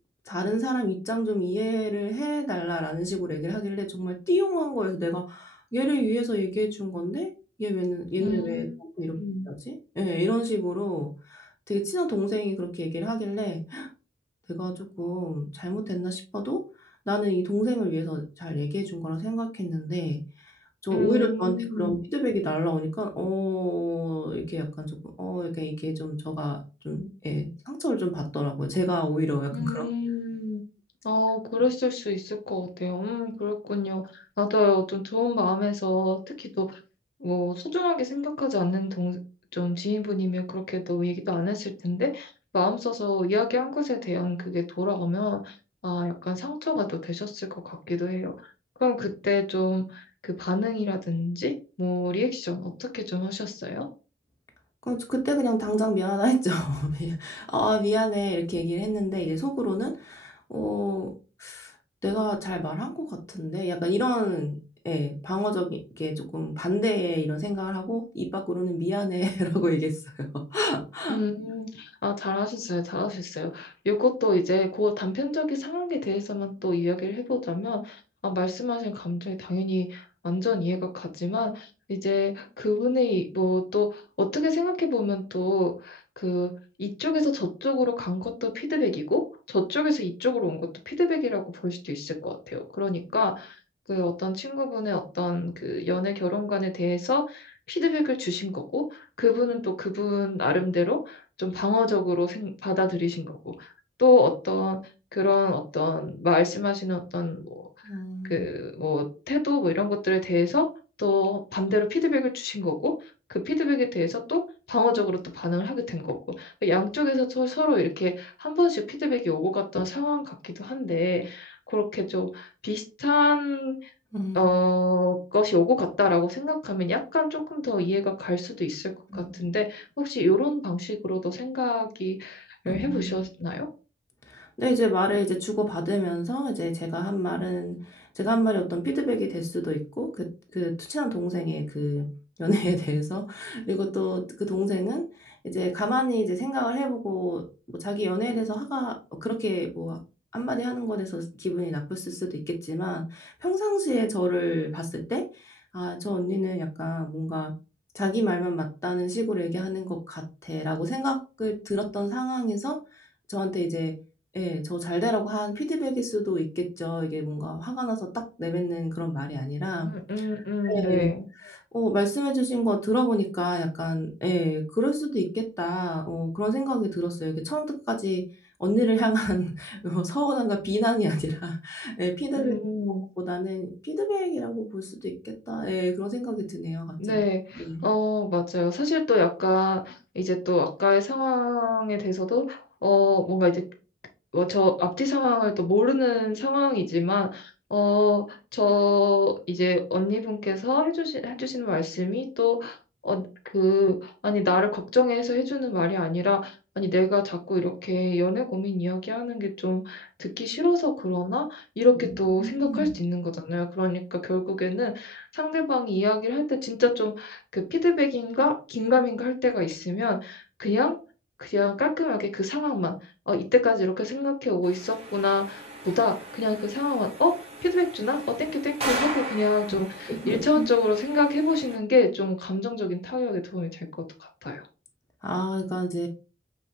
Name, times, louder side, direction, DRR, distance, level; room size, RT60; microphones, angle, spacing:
voice 1, 0.3-7.3 7.6-8.7 9.0-9.2 9.5-13.9 14.6-16.6 17.1-20.2 20.8-26.6 26.8-29.9 54.9-61.1 61.4-61.7 62.0-71.2 107.8-108.5 124.1-124.5 129.1-129.5 132.6-133.2 134.3-142.1 142.4-147.4 147.8-148.9 149.2-150.0 150.3-157.5 157.9-162.8 163.3-163.9 164.3-169.9 170.6-171.1 171.4-178.2 178.6-182.5 183.2-187.2 187.6-187.9 212.0-212.9 230.1-230.7 235.2-236.1, equal, 15° left, 1 dB, 0.8 m, -28 dB
voice 2, 8.2-8.7 9.1-9.5 20.9-22.0 29.5-30.6 31.0-34.0 34.4-36.7 37.2-39.2 39.5-45.5 45.8-48.3 48.8-51.5 51.8-53.9 71.1-86.5 86.8-89.2 89.5-93.5 93.9-103.7 104.0-104.8 105.1-107.4 108.3-110.7 111.0-112.9 113.3-114.4 114.7-123.8 124.3-133.7 169.8-171.3 182.4-183.0 187.0-193.6 194.3-202.8 203.0-203.3 203.5-221.0 221.4-222.9 223.3-227.3 227.6-233.8 234.2-234.7, left 3 dB, 60° left, 5 dB, 0.6 m, -26 dB
sound 1, 224.6-231.8, right 2 dB, 35° right, 0.9 m, -37 dB
5.9 x 2.9 x 2.7 m, 0.31 s
head